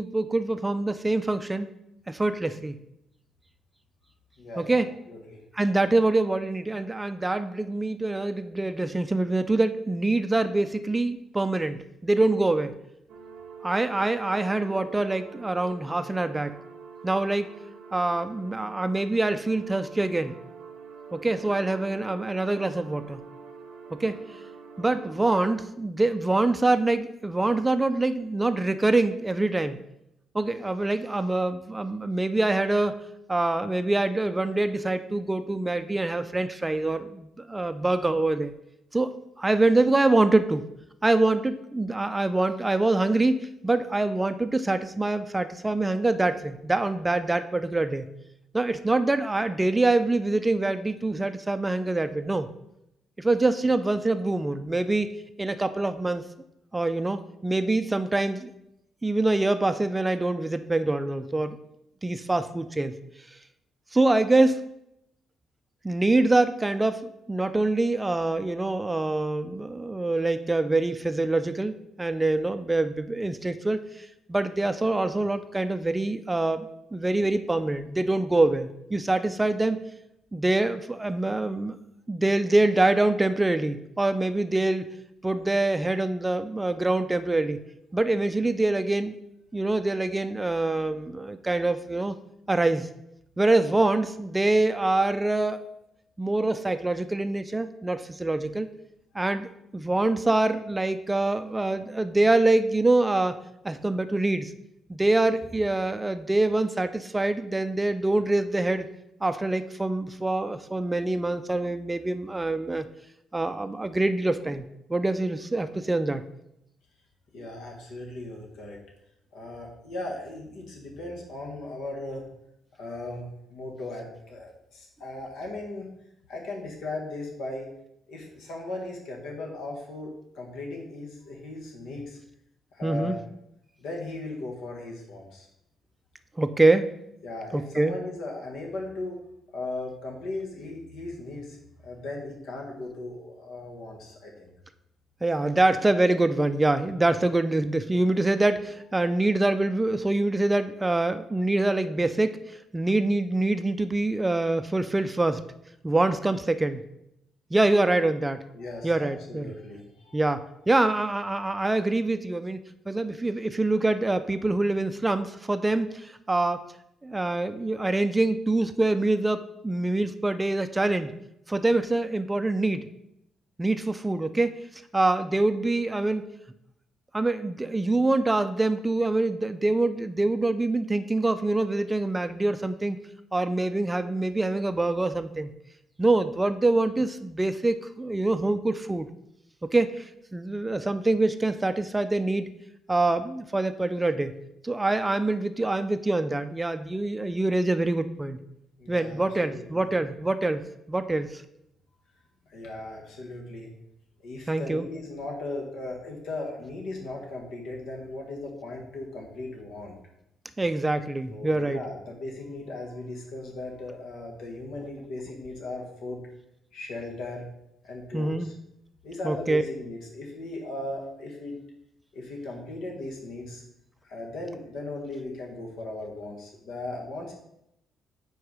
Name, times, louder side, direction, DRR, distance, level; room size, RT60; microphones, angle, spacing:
voice 1, 0.0-1.7 2.1-2.8 4.6-4.9 5.5-12.8 13.6-16.6 17.0-17.5 17.9-20.3 21.1-23.3 23.9-24.2 24.8-29.8 30.3-33.0 33.3-38.5 38.9-40.7 41.0-48.1 48.5-52.5 53.2-55.1 55.4-56.2 56.7-58.5 59.0-61.6 62.0-62.9 63.9-64.6 65.8-71.7 72.0-79.8 80.3-81.8 82.1-84.9 85.2-87.6 87.9-89.1 89.5-92.1 92.5-92.9 93.4-95.7 96.2-98.7 99.1-103.4 103.6-104.5 104.9-108.9 109.2-112.9 113.3-116.2 132.8-133.2 136.4-136.9 137.5-138.0 145.2-152.4 152.7-155.4 155.8-156.8 157.5-158.4 158.8-159.5 160.1-162.6 162.9-166.6 167.0-171.1 171.5-172.8 173.6-174.6 174.9-176.3 177.1-183.0 183.3-185.5 186.0-189.1 189.6-190.1 190.3-192.5 192.9-194.4 194.6-198.4 198.9-201.4 204.5-204.9 210.6-211.8 218.1-218.5 219.2-219.6, right 2 dB, 15° right, 10 dB, 0.4 m, -25 dB
voice 2, 4.4-5.4 117.3-118.8 119.3-122.3 122.8-125.9 126.3-127.7 128.1-132.2 132.7-133.2 133.8-135.5 137.2-139.2 139.5-144.5 158.5-160.2 198.8-199.9 202.4-203.7 204.2-210.0 211.3-216.2 216.7-217.5 217.8-218.5 219.0-221.6 222.1-223.6 224.0-227.3, left 2 dB, 75° left, 0 dB, 1.5 m, -37 dB
sound 1, 13.1-25.7, right 6 dB, 75° right, 0.7 m, -45 dB
4.8 x 4.4 x 4.8 m, 0.81 s
cardioid pair, 90°, 0 cm